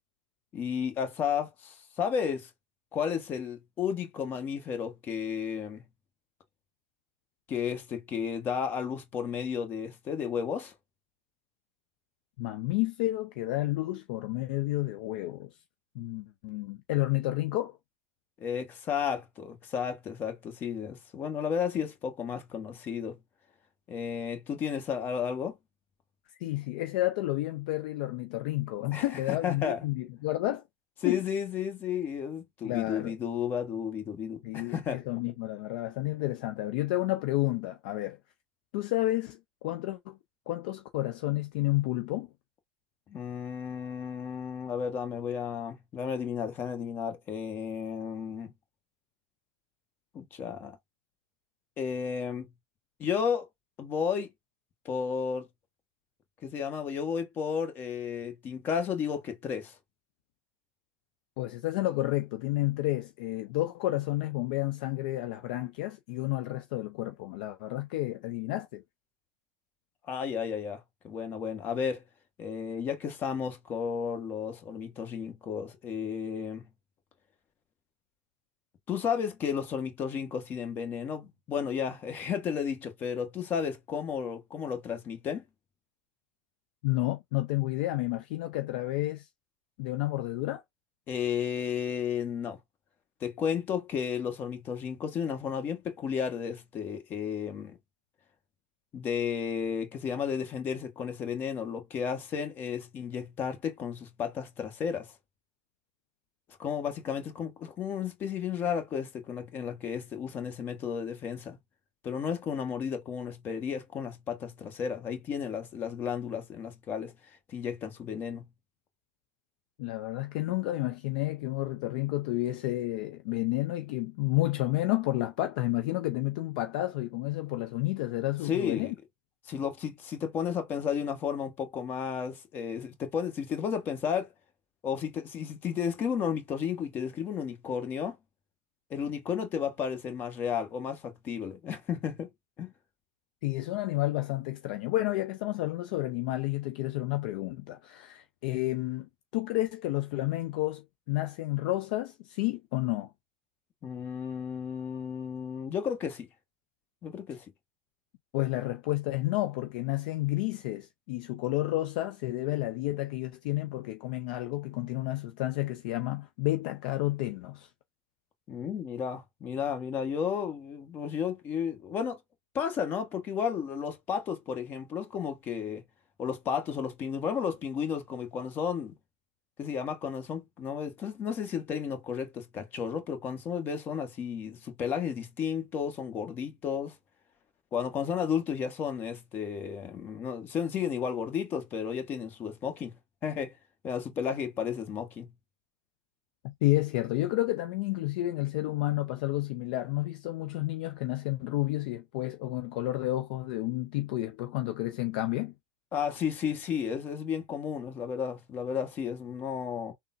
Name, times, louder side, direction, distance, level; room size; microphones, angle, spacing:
voice 1, 0.5-2.5 2.9-5.8 7.5-10.7 18.4-23.2 23.9-25.6 28.9-29.9 31.0-35.0 43.1-48.5 50.1-50.8 51.8-52.5 53.0-53.5 53.8-54.3 54.8-55.5 56.4-59.8 70.1-72.0 72.4-76.7 78.9-85.4 91.1-92.6 93.2-97.8 98.9-105.1 106.6-111.6 112.0-118.4 128.4-128.9 129.4-134.3 134.8-138.2 138.9-142.3 142.6-142.7 153.8-156.3 157.0-157.5 168.5-172.2 172.5-175.8 176.2-178.9 179.6-187.0 187.7-193.0 193.2-193.6 193.8-195.3 205.9-209.9, left 7 dB, 40° left, 1.2 m, -33 dB
voice 2, 12.4-15.5 15.9-17.8 26.4-30.6 31.0-31.2 32.6-33.1 34.4-38.2 38.7-40.2 40.5-42.3 61.4-68.8 86.8-89.3 89.8-90.6 119.8-128.9 143.4-149.1 149.3-150.8 151.1-153.1 158.3-167.7 196.4-205.5, left 17 dB, 70° left, 0.5 m, -30 dB
3.7 x 2.1 x 2.6 m
hypercardioid pair, 100°, 5 cm